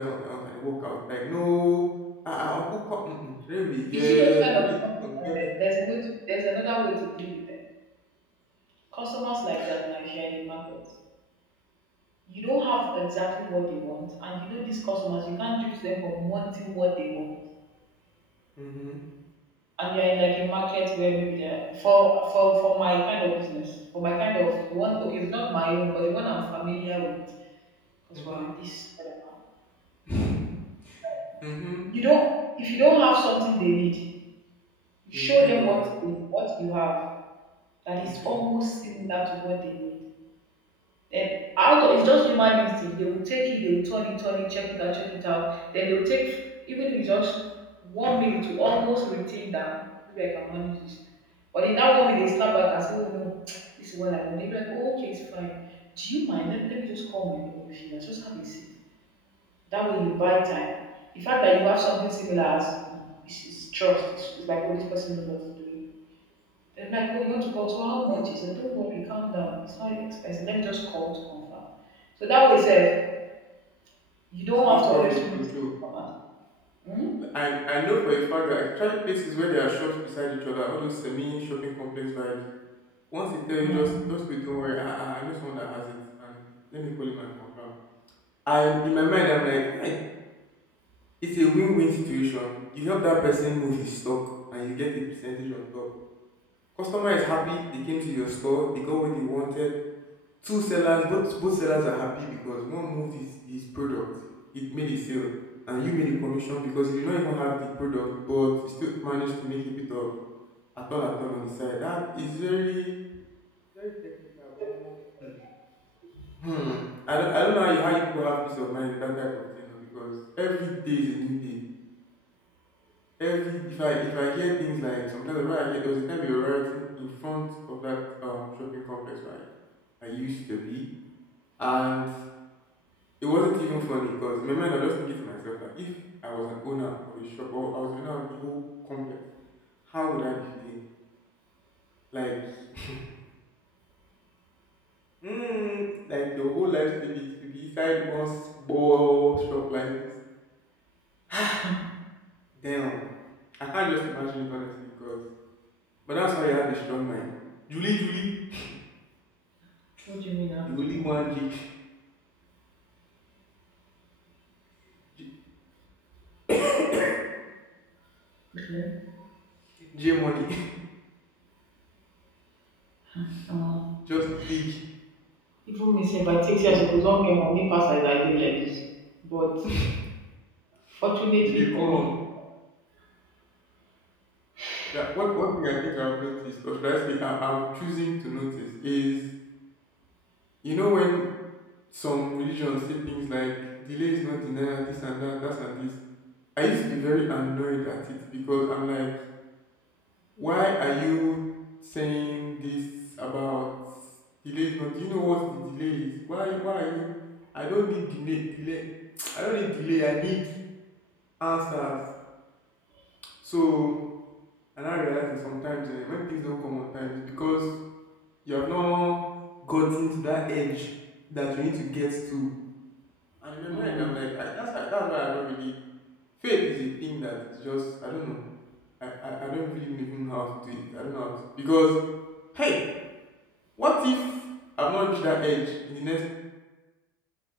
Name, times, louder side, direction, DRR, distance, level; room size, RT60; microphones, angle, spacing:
voice 1, 0.0-1.8 2.2-2.8 3.0-5.5 9.6-9.8 18.6-19.0 28.1-28.5 30.1-30.4 30.8-31.0 31.4-31.8 35.1-35.8 38.0-38.4 68.1-68.2 74.7-75.0 75.5-75.7 77.3-82.4 83.1-86.4 86.7-87.7 88.5-90.0 91.2-94.2 94.5-94.9 95.2-95.8 96.8-99.7 100.4-104.0 104.5-105.3 105.7-110.1 110.9-112.9 113.8-113.9 114.4-114.9 115.2-115.3 116.4-119.3 119.6-121.6 123.2-128.0 128.2-128.5 128.7-129.4 130.0-130.8 131.6-132.2 133.2-135.9 136.2-138.6 138.9-139.2 139.9-140.8 142.1-142.3 142.7-143.0 145.2-150.1 151.3-151.7 152.6-153.0 153.7-155.2 156.1-157.3 157.7-158.7 160.0-160.1 160.6-161.6 165.2-165.3 166.5-167.2 169.9-170.7 173.3-173.5 174.1-174.8 176.7-176.8 179.6-180.0 180.9-181.0 181.5-182.1 184.9-189.2 190.6-191.2 191.9-193.5 193.8-195.9 196.6-198.0 198.5-199.1 200.4-201.4 201.8-202.8 203.2-203.7 204.4-207.1 207.5-208.8 209.2-210.5 211.4-212.0 213.4-214.0 214.8-217.7 218.5-219.2 219.6-220.9 221.3-222.5 223.4-225.7 226.4-228.4 229.0-231.3 231.6-231.9 232.5-232.8 233.8-234.4 234.8-236.2, left 1 dB, 15° left, -5 dB, 0.8 m, -28 dB
voice 2, 3.9-7.6 8.9-10.8 12.3-17.3 19.8-27.1 28.1-29.3 31.0-31.2 31.8-32.2 32.6-34.0 35.1-37.0 37.9-40.0 41.1-41.3 41.6-46.4 46.7-47.4 47.8-51.0 51.5-55.5 56.0-58.6 59.7-60.7 61.1-65.8 66.8-71.6 72.2-72.9 74.3-75.4 75.8-76.0 76.8-77.1 83.6-84.0 115.2-115.3 116.1-116.2 151.4-151.8 160.1-161.3 168.5-168.9 173.1-173.8 174.2-174.5 175.7-178.8 179.2-179.5 180.9-182.0 184.6-185.0 223.7-224.2, right 2 dB, 45° right, -4 dB, 0.8 m, -25 dB
5.6 x 2.0 x 2.2 m, 1.2 s
figure-of-eight pair, 75°, 12 cm